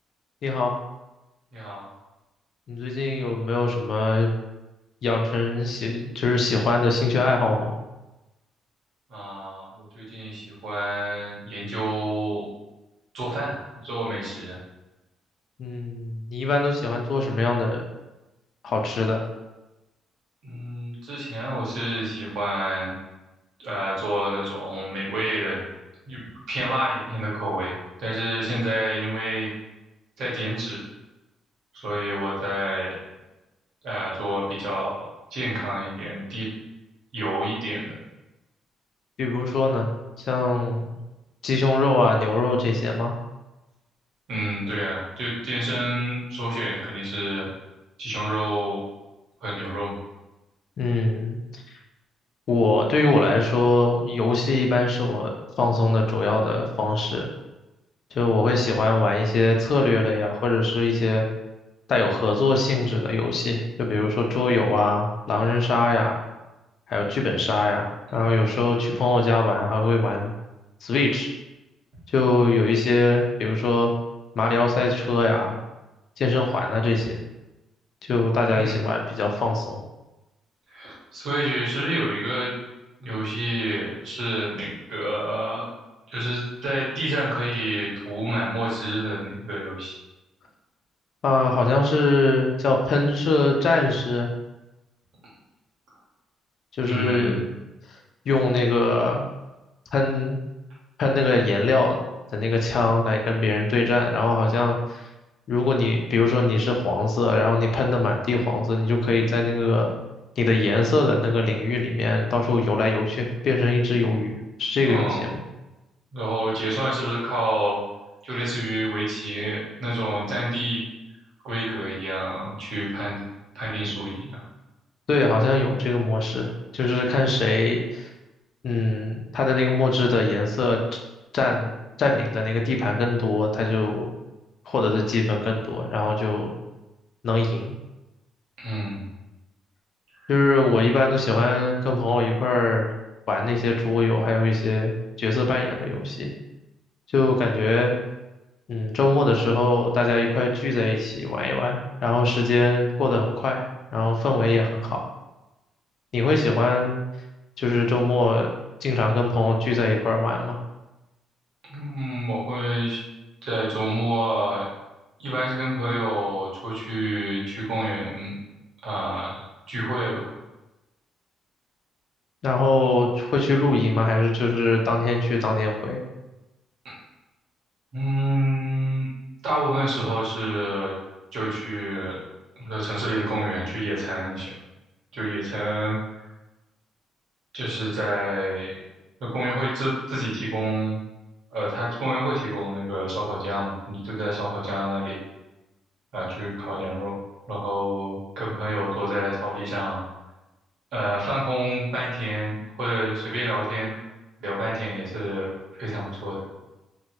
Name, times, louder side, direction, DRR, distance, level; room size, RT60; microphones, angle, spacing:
voice 1, 1.5-1.8 9.1-12.4 13.1-14.5 20.4-22.9 23.6-25.6 26.1-27.7 28.0-29.5 30.2-30.8 31.7-32.9 33.8-34.9 35.3-36.5 37.1-37.9 44.3-47.5 48.0-48.8 49.4-49.9 78.5-78.8 80.7-82.5 83.0-85.7 86.1-90.0 96.9-97.5 114.8-115.3 116.1-117.8 118.2-120.8 121.4-123.2 123.5-124.4 138.6-139.1 140.2-140.3 161.7-163.0 163.4-164.7 165.2-168.3 168.8-170.3 176.8-176.9 177.9-179.1 179.4-180.9 181.3-182.2 182.6-184.5 185.1-186.3 187.5-188.8 189.2-191.0 191.5-195.2 196.1-197.1 197.5-200.0 200.9-203.9 204.4-206.4, right 1 dB, 75° right, -6 dB, 1.3 m, -28 dB
voice 2, 2.7-4.3 5.0-7.7 15.6-17.8 18.6-19.2 39.2-39.9 40.3-40.9 41.4-43.1 50.8-51.4 52.5-57.2 58.1-61.2 61.9-66.2 66.9-70.3 70.8-71.3 72.1-73.9 74.4-75.6 76.2-77.2 78.1-79.8 91.2-94.3 96.8-97.4 98.3-99.2 99.9-100.4 101.0-102.0 102.3-105.0 105.5-109.9 110.4-115.3 125.1-128.1 128.6-130.8 131.3-131.7 132.0-134.1 134.7-136.5 137.2-137.7 140.3-142.9 143.3-146.3 147.1-147.9 148.7-153.6 153.9-155.0 156.1-157.0 157.6-158.5 158.8-160.6 172.4-176.0, left 3 dB, 60° left, 2 dB, 0.5 m, -22 dB
2.9 x 2.7 x 2.7 m, 1.0 s
cardioid pair, 90°, 0 cm